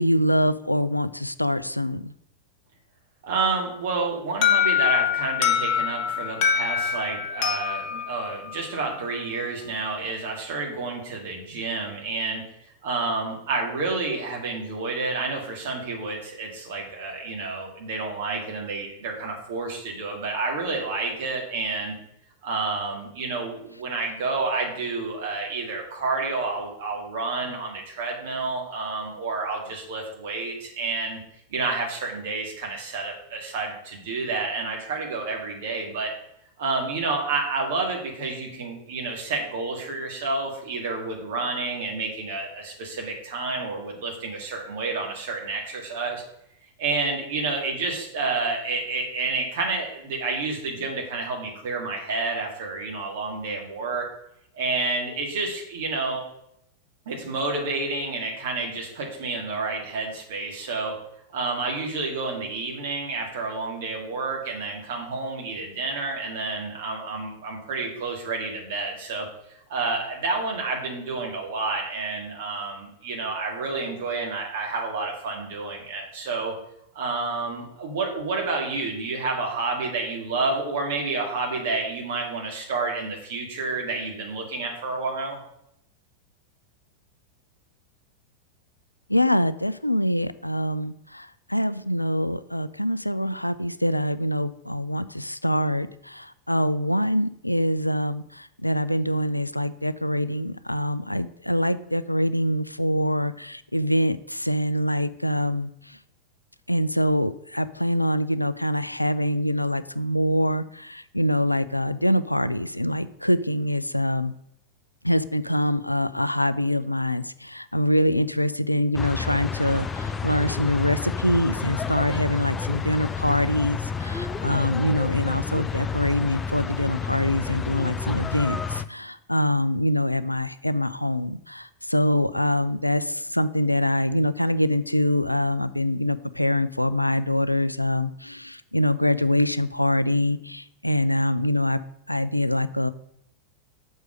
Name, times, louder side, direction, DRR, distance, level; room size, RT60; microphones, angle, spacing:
voice 1, 0.0-2.1 89.1-105.7 106.7-114.3 115.0-141.8 142.1-142.9, left 1 dB, 85° left, 15 dB, 0.3 m, -24 dB
voice 2, 3.2-12.4 12.8-22.0 22.4-31.2 31.5-36.1 36.6-46.2 46.8-54.1 54.5-56.2 57.1-61.0 61.3-69.3 69.7-76.5 76.9-85.4, right 3 dB, 55° right, 1 dB, 2.1 m, -29 dB
Alarm, 4.4-9.2, left 9 dB, 40° left, 1.1 m, -25 dB
sound 1, 118.9-128.8, left 6 dB, 15° left, 0.4 m, -30 dB
6.3 x 4.7 x 6.6 m, 0.76 s
figure-of-eight pair, 90°, 0 cm